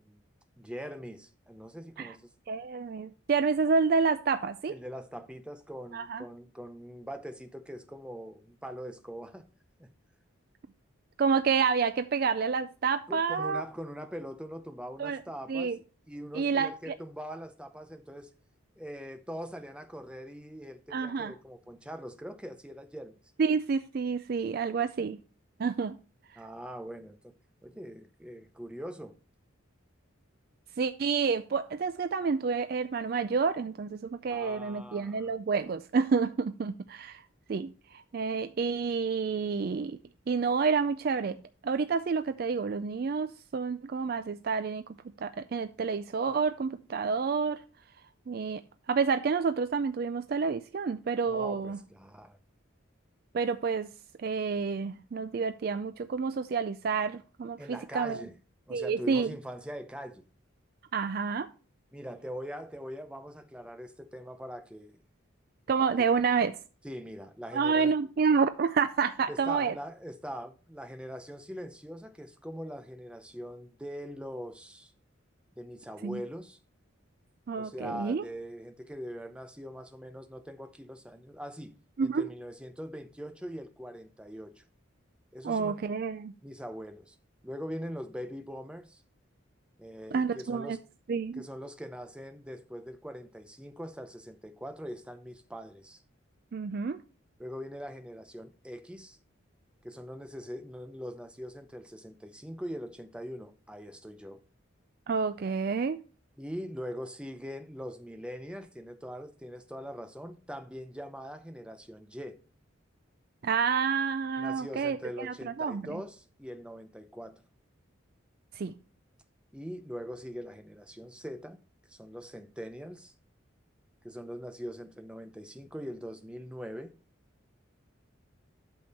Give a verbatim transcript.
Jermis, no sé si conoces Jermis. Jermis es el de las tapas, el ¿sí? de las tapitas con, Ajá. con, con un batecito que es como un palo de escoba, Como que había que pegarle a las con, con tapas. una, con una pelota uno tumbaba unas tapas Sí. y, uno, Y y el la, que tumbaba las tapas, entonces eh, todos salían a correr y él tenía que ajá. como poncharlos, creo que así era Jermis. Sí, sí, sí, sí, algo así. Ajá. Ah, bueno, entonces, oye, eh, curioso. Sí, pues es que también tuve hermano mayor, entonces como que me metían en los Ah, juegos. Sí. Eh, y, y no era muy chévere. Ahorita sí lo que te digo, los niños son como más de estar en el computa- en el televisor, computador. Y a pesar que nosotros también tuvimos televisión, no, pues pero claro. pero pues eh, nos divertía mucho como socializar, como En la físicamente. calle, o sea, Sí, tuvimos sí, infancia de calle. ajá, Mira, te voy a, te voy a, vamos a aclarar este tema para que, como de una vez. sí, mira, la Ay, genera, no quiero. ¿Cómo está, es? la, está la generación silenciosa, que es como la generación de los, de mis Sí, abuelos, o ok. sea, de gente que debe haber nacido más o menos, no tengo aquí los años, ah, sí, entre Ujú. mil novecientos veintiocho y el cuarenta y ocho. Esos Ok. son mis abuelos. Luego vienen los baby boomers, A eh, que los son los, jóvenes, que sí. son los que nacen después del cuarenta y cinco hasta el sesenta y cuatro, ahí están mis padres. Ujú. Luego viene la generación X, que son los, necese- no- los nacidos entre el sesenta y cinco y el ochenta y uno, ahí estoy yo. Ok. Y luego siguen los millennials, tiene toda- tienes toda la razón, también llamada generación Y, Ah, ok, nacidos entre ese el tiene otro ochenta y nombre. dos y el noventa y cuatro. Sí. Y luego sigue la generación Z, que son los centennials, que son los nacidos entre el noventa y cinco y el dos mil nueve.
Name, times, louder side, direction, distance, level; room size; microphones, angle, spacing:
voice 1, 0.6-2.3 4.7-9.5 9.8-9.9 13.1-15.7 16.1-18.3 18.8-23.2 24.8-25.1 26.4-27.3 27.6-29.1 34.3-35.3 51.3-52.4 57.6-58.3 58.7-60.3 61.9-65.0 65.8-66.1 66.8-67.9 69.3-74.9 75.6-76.6 77.6-81.7 82.0-84.6 85.3-85.8 86.4-87.2 87.4-89.0 89.8-90.8 91.4-96.0 97.4-99.2 99.8-104.4 106.4-112.4 114.4-117.3 119.5-121.6 121.9-123.1 124.0-127.0, equal, 5° right, 0.6 m, -42 dB
voice 2, 2.5-4.7 5.9-6.2 11.2-13.6 15.0-15.2 15.5-15.8 16.3-16.9 20.9-21.3 23.4-25.2 25.6-26.0 26.3-26.4 30.8-37.2 37.5-40.0 40.3-41.4 41.6-47.6 48.3-48.6 48.9-51.8 53.3-53.9 54.2-58.2 58.7-59.3 60.9-61.5 65.7-66.5 67.5-69.7 76.0-76.2 77.5-78.2 82.0-82.2 85.4-86.3 90.1-90.8 91.1-91.4 96.5-97.0 105.1-106.0 113.4-116.0 118.5-118.7, right 5 dB, 45° right, 0.3 m, -29 dB
8.5 x 6.3 x 4.2 m
head